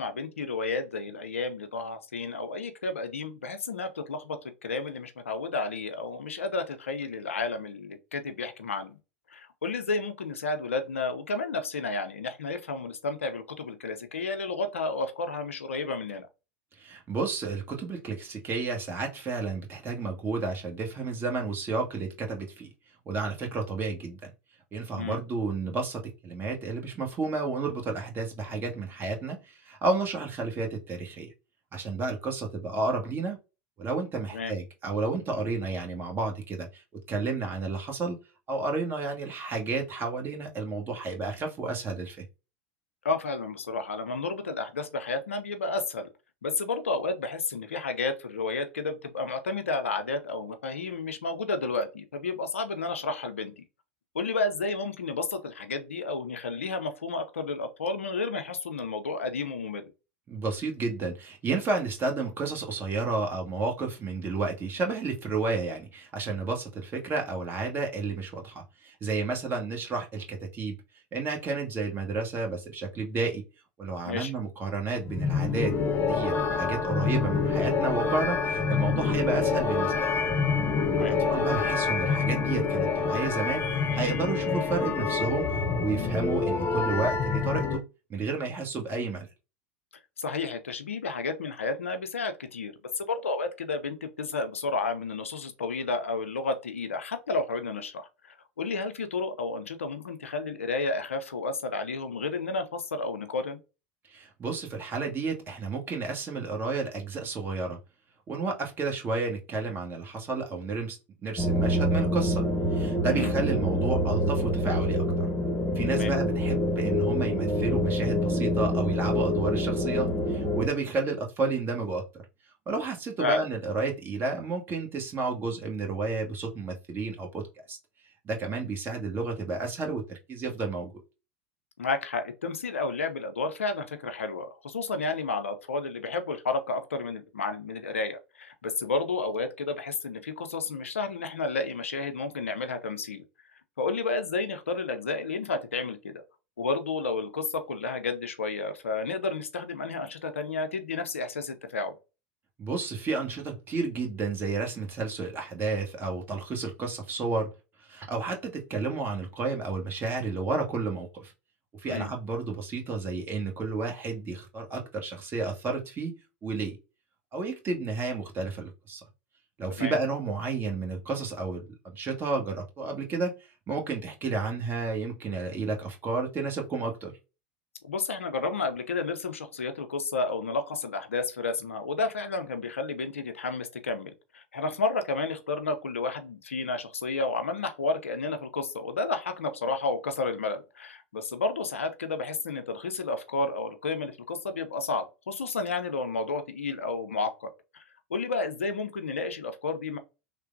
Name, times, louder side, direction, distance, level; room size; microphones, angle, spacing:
voice 1, 0.0-9.0 9.3-16.3 24.9-25.2 34.3-34.5 43.0-46.1 46.4-53.6 54.1-59.8 74.1-74.3 80.9-81.2 90.2-103.6 113.0-113.3 115.9-116.1 123.2-123.4 131.8-143.2 143.8-146.2 146.6-151.9 161.8-162.1 169.8-170.0 177.8-197.5 198.1-200.0, left 3 dB, 85° left, 0.5 m, -31 dB
voice 2, 16.8-22.7 23.1-24.2 24.7-31.3 31.7-33.4 33.8-38.2 38.5-42.2 60.3-70.8 71.1-73.4 73.8-75.7 76.0-80.1 80.8-83.6 83.9-85.4 85.8-87.8 88.1-89.3 104.1-107.8 108.3-112.4 112.7-115.3 115.7-122.0 122.7-127.4 127.7-127.8 128.2-130.9 152.6-157.5 157.8-161.3 161.8-166.1 166.4-166.8 167.3-169.0 169.6-173.3 173.7-177.1, right 3 dB, 30° right, 1.1 m, -31 dB
sound 1, 75.0-87.8, left 5 dB, 35° left, 0.7 m, -27 dB
sound 2, 111.4-120.7, equal, 10° left, 1.0 m, -26 dB
3.2 x 2.1 x 2.4 m
hypercardioid pair, 85°, 7 cm